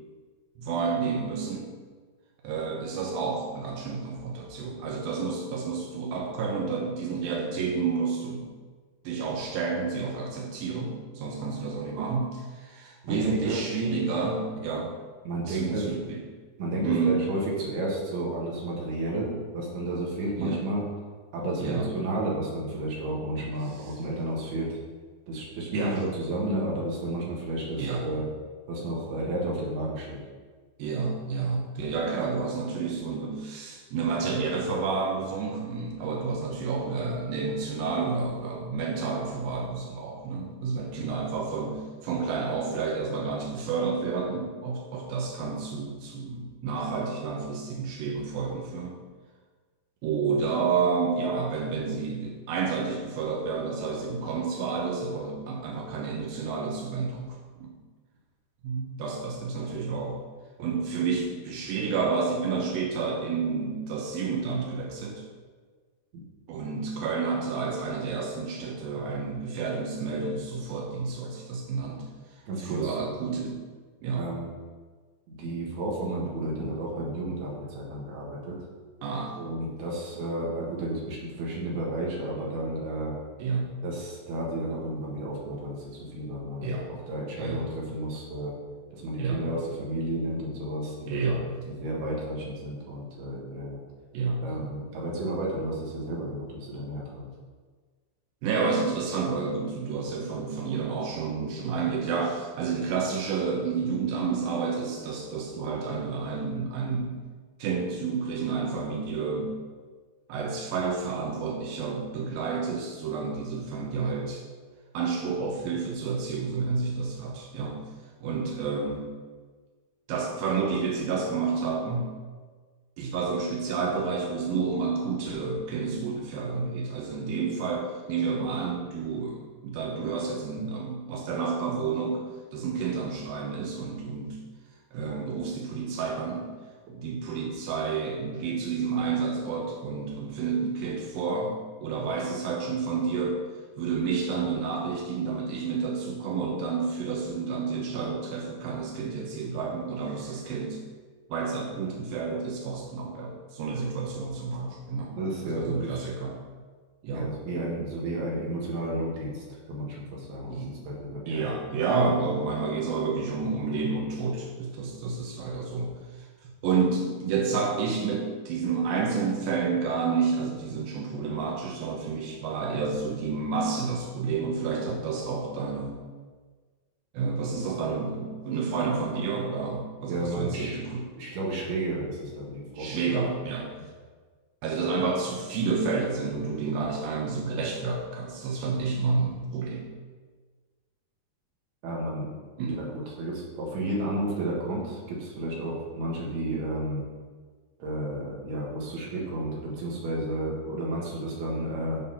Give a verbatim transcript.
Vor allem nehmen müssen, äh, ist das auch eine ganz schöne Konfrontation. Also das musst, das musst du abkönnen und dann diesen Realitäten musst du dich auch stellen und sie auch akzeptieren, sonst kannst du das auch nicht machen. Man Wesentlich denkt, schwieriger, ja, man zu, denkt, zu man denkt vielleicht mhm. häufig zuerst so an das Materielle, was dann da so fehlt Ja, manchmal, aber das ja, Emotionale, was dann vielleicht auch manchmal aus dem Elternhaus fehlt, das spricht man ja, so zusammen, ne? Aber das ist dann manchmal vielleicht das, ja. äh, was noch äh, härter auf dem Wagen steht. Ja, ja, ja, ja, klar, du hast natürlich so eine, eine materielle Verwahrlosung, aber du hast natürlich auch eine, eine emotionale oder, oder mentale Verwahrlosung auch. Ne? Also wenn Kinder einfach von, von klein auf vielleicht erstmal gar nicht gefördert werden, auch, auch das kann zu, zu nachhaltig langfristigen schweren Folgen führen. Oder ja, wenn, wenn sie einseitig gefördert werden, das heißt, sie bekommen zwar alles, aber einfach keine emotionale Zuwendung. Das, das gibt es natürlich auch. Und für mich schwieriger war es, ich bin dann später in das Jugendamt gewechselt. Und Köln hatte als eine der ersten Städte einen Gefährdungsmeldungssofortdienst, so hat sich das genannt, Ganz kurz, für akute, ja. ähm, die Frau von meinem Bruder, die hat auch beim Jugendamt eine Zeit lang gearbeitet. Ah, Und das, äh, war gut, da gibt es bestimmt verschiedene Bereiche, aber dann, äh, ja, das, da hat sie dann auch irgendwann wieder aufgehört, weil es ihr zu viel war, weil man ja, auch da Entscheidungen ja, treffen muss, äh, dass man die ja, Kinder aus der Familie nimmt und sowas, die, ja, die sehr weitreichend sind. Und, äh, ja. ähm, aber erzähl mal weiter, du hast das ja selber gemacht, was du denn mehr dran. Naja, was interessant, weil du, du hast ja von, von ihr auch schon, schon eingeht. Ja, also die klassische Jugendamtsarbeit ist, dass, dass du halt ein, ein, ein Kind, Jugendlichen, eine Familie als Fallverantwortlicher begleitest, solange diese Familie halt Anspruch auf Hilfe zur Erziehung, so nennt sich das hat. Ja. Und ähm, das vermutlich wird sie das gemacht haben. Ich war so im Spezialbereich, wo es nur um akute Kindeswohlgefährdung geht. Also in dem Fall, nehmen wir mal an, du, da, du hörst jetzt in, ähm, aus der Nachbarwohnung, dass ein Kind am Schreien ist und, und ähm, du rufst die Polizei an. Die Polizei geht zu diesem Einsatzort und, und findet ein Kind vor oder weiß es halt schon von dir, würde mich dann benachrichtigen, damit ich mit dazu komme und dann für das Jugendamt die Entscheidung treffen, kann das Kind jetzt hier bleiben oder muss das Kind, weil es akut gefährdet ist, rausgenommen werden. So eine Situation zum Beispiel. Ne? Das ist ja so ein Klassiker. Ja. Ja, so wie ein, so wie ein emotionaler Notdienst, kann man schon fast sagen. Ja, ja, aber manchmal geht es aber wirklich um, um Leben und Tod. Das, das ist leider so. Und jetzt habe ich mit diesen einzelnen Fällen gar nicht, also die sind schon problematisch, sondern für mich war eher so die Masse das Problem und vielleicht hat das auch deine, äh, was ist das, deine, eine Freundin von dir oder was ja, hast du erzählt? Ich glaube Schwäger ist es dann. Schwäger, ja. Also dass einfach zu viele Fälle sind und du denen gar nicht einem so gerecht werden kannst, das fand ich immer ein Problem. Ja, ähm, hm. ja gut, auch für jeden Anruf, der da kommt, gibt es vielleicht auch manche, die ähm, äh, ja, was zu spät kommt, beziehungsweise, oder meinst du, dass dann äh,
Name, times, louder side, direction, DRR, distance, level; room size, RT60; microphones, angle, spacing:
voice 1, 0.6-1.7 2.4-8.5 9.0-14.9 15.5-16.2 16.8-17.2 20.4-20.6 21.6-21.9 25.7-26.1 27.8-28.1 30.8-49.0 50.0-57.7 58.6-60.2 60.6-65.2 66.5-72.0 72.6-73.6 74.0-74.3 79.0-79.4 83.4-83.8 86.6-86.9 87.4-87.6 89.2-89.4 91.1-91.5 94.1-94.5 98.4-107.2 107.6-109.5 110.3-114.4 114.9-117.8 118.2-119.1 120.1-122.1 123.0-132.2 132.5-134.4 134.9-136.5 136.9-143.4 143.8-150.8 151.3-155.1 155.4-156.4 157.0-157.3 160.5-160.8 161.3-176.0 177.1-181.1 182.8-183.7 184.6-189.9 192.6-192.8, right 5 dB, 85° right, -1 dB, 2.1 m, -30 dB
voice 2, 13.0-13.6 15.2-16.0 16.6-20.8 21.3-24.8 25.3-28.2 28.7-30.2 72.5-73.0 74.2-74.5 75.3-78.6 79.4-83.1 83.8-88.5 88.9-93.8 94.4-97.3 155.0-156.1 157.1-161.5 180.1-180.8 181.2-182.9 191.8-192.3 192.6-197.0 197.8-202.0, right 1 dB, 65° right, -3 dB, 3.1 m, -32 dB
11.0 x 3.9 x 5.6 m, 1.4 s
omnidirectional pair, 5.3 m